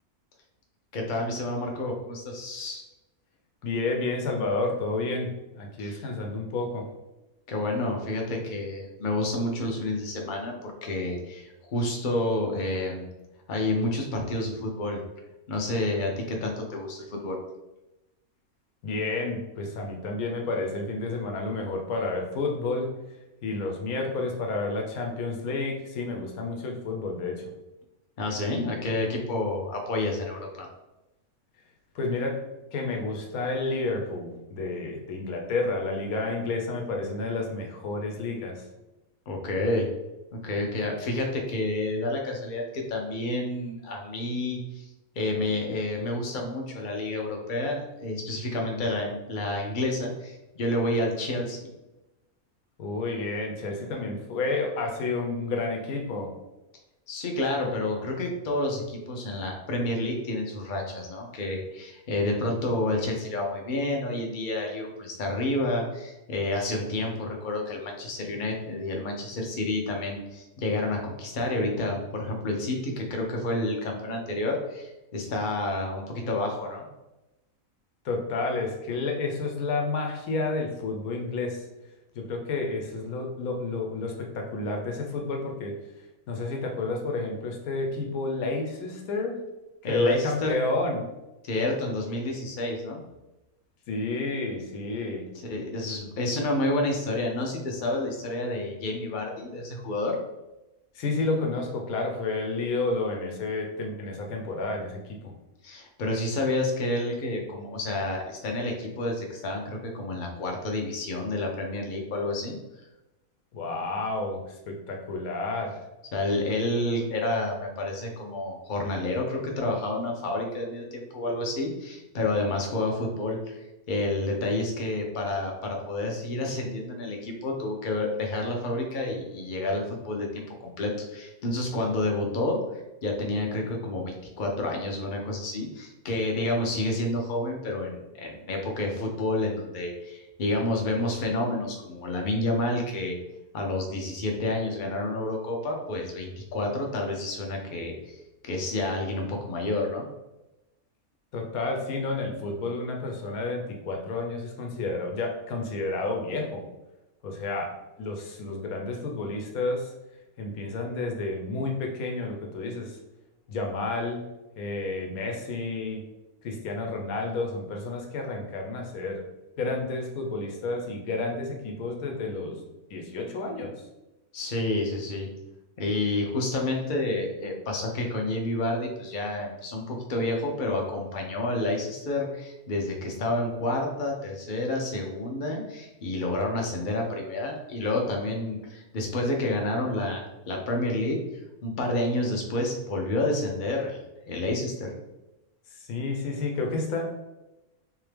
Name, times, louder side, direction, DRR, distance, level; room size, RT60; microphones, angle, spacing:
voice 1, 0.9-2.8 5.8-6.0 7.5-13.1 13.5-15.0 15.5-17.4 28.2-30.7 39.3-39.9 40.3-44.9 45.2-51.7 57.1-76.9 89.8-90.6 91.4-93.0 95.4-100.2 105.6-112.6 116.1-123.6 123.9-143.2 143.5-148.2 148.4-150.1 174.3-175.3 175.8-191.2 191.6-194.9, left 2 dB, 50° left, 1 dB, 0.6 m, -29 dB
voice 2, 3.6-6.9 18.8-22.9 23.4-27.4 31.9-32.4 32.7-38.6 52.8-56.3 78.0-81.6 82.1-85.7 86.3-89.4 89.8-91.0 93.9-95.3 100.9-105.3 113.5-115.8 151.3-156.6 157.2-157.7 158.0-159.9 160.4-163.0 163.5-164.2 164.6-166.0 166.4-169.2 169.6-173.7 195.7-197.2, left 3 dB, 80° left, 1 dB, 1.2 m, -30 dB
3.5 x 2.8 x 3.3 m, 0.99 s
omnidirectional pair, 1.5 m